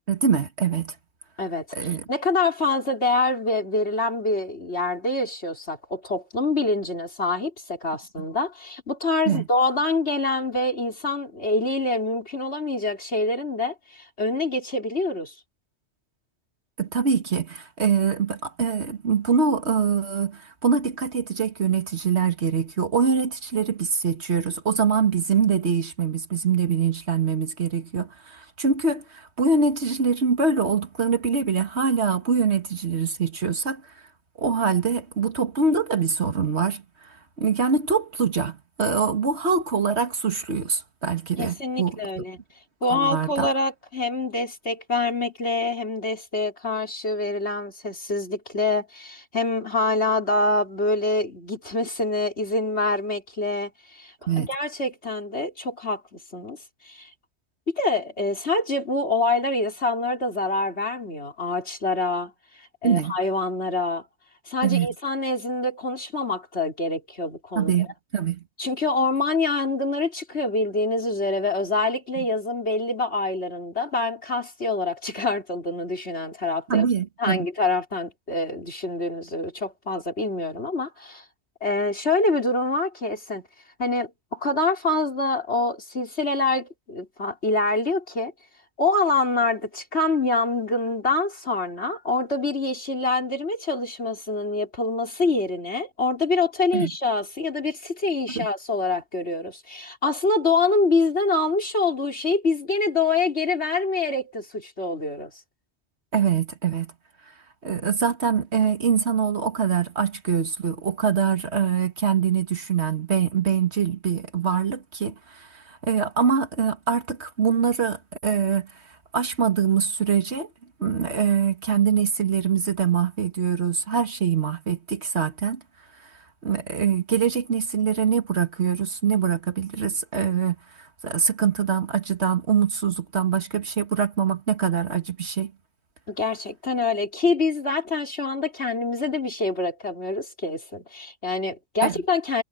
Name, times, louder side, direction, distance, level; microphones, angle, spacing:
voice 1, 0.1-0.9 1.7-2.1 9.3-9.4 16.8-33.8 34.4-36.8 37.4-42.2 42.9-43.5 54.3-54.5 62.8-63.1 64.6-64.9 67.6-67.9 68.1-68.4 76.7-77.5 96.7-96.9 98.3-98.5 106.1-106.9 107.6-118.7 119.1-120.5 120.8-125.6 126.4-130.6 131.0-135.5 141.8-142.0, right 6 dB, 70° right, 2.1 m, -24 dB
voice 2, 2.1-15.3 41.4-42.4 42.8-56.6 56.8-57.1 57.7-62.3 62.8-64.0 64.5-67.7 68.6-76.9 77.2-81.2 81.6-83.5 83.8-88.3 88.8-105.3 136.1-142.4, left 3 dB, 70° left, 4.9 m, -25 dB
omnidirectional pair, 1.1 m